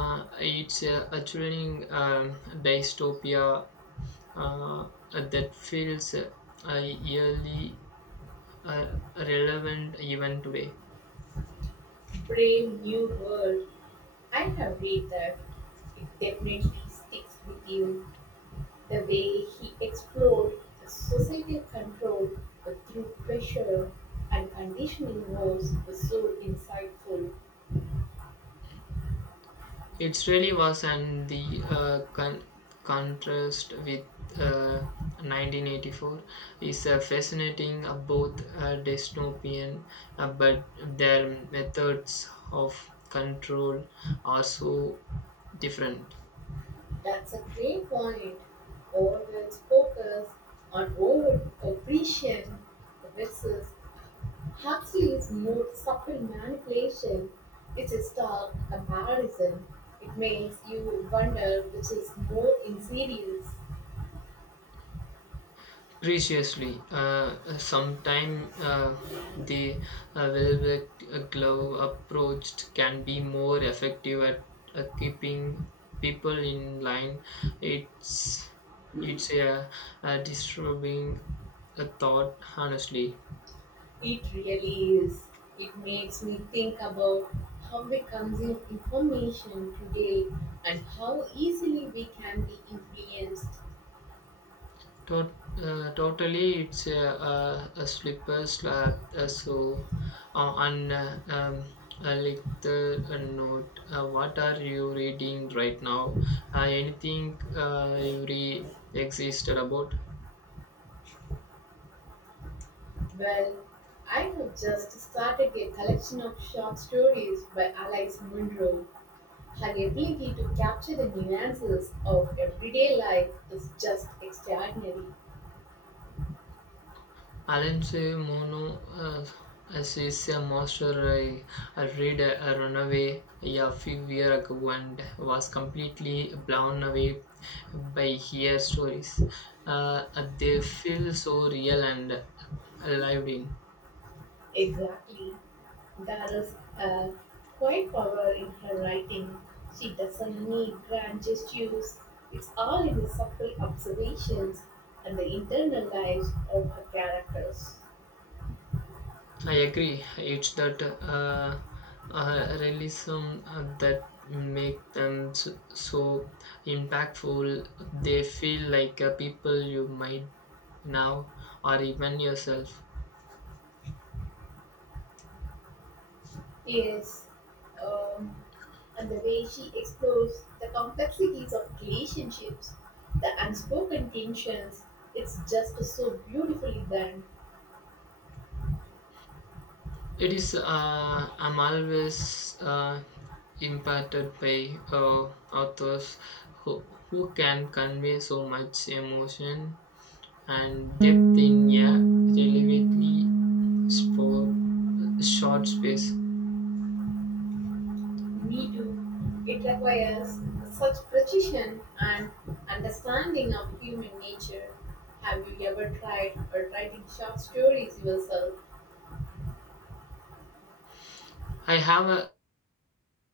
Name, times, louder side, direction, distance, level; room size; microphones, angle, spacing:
voice 1, 0.0-3.7 4.3-6.3 6.6-7.8 8.6-10.7 30.0-32.5 32.8-34.9 35.2-45.0 45.6-46.1 65.6-69.1 69.3-74.4 74.7-75.6 76.0-78.5 79.0-81.2 81.8-83.2 95.1-101.7 102.0-108.7 108.9-109.9 126.9-127.0 127.5-142.5 142.8-143.5 159.4-170.3 170.8-172.8 190.2-193.1 193.6-199.8 200.5-203.3 203.9-204.5 205.0-206.1 220.9-221.3 221.6-222.3, left 2 dB, 50° left, 1.5 m, -30 dB
voice 2, 12.1-13.6 14.3-15.3 16.2-16.7 17.5-18.0 18.9-19.5 19.8-20.6 21.0-22.3 22.9-23.9 24.3-25.8 26.1-27.2 27.7-27.8 31.6-31.7 34.4-34.5 44.0-44.1 47.0-47.2 47.6-48.3 48.9-50.2 50.7-52.6 53.2-53.6 54.6-57.3 57.8-59.6 60.2-63.4 68.4-68.5 69.0-69.3 78.9-79.2 84.0-85.1 85.6-87.3 87.7-90.3 90.6-92.4 92.7-92.8 93.1-93.3 99.9-100.0 102.5-102.6 106.1-106.3 108.0-108.1 113.1-113.5 114.1-114.8 115.1-118.8 119.6-123.3 123.8-124.0 124.5-125.0 139.2-139.3 144.5-145.3 146.1-146.4 146.8-147.1 147.6-149.4 149.8-151.8 152.6-153.1 153.4-154.5 155.0-157.5 162.4-162.5 176.7-177.0 177.8-178.3 179.0-179.7 180.0-180.4 180.7-182.5 183.2-184.7 185.1-187.2 188.6-188.7 208.3-208.9 209.5-210.3 210.8-212.3 212.7-214.7 215.2-218.5, right 1 dB, 15° right, 4.2 m, -29 dB
sound 1, 201.0-210.7, right 5 dB, 45° right, 0.4 m, -24 dB
8.6 x 4.7 x 2.4 m
head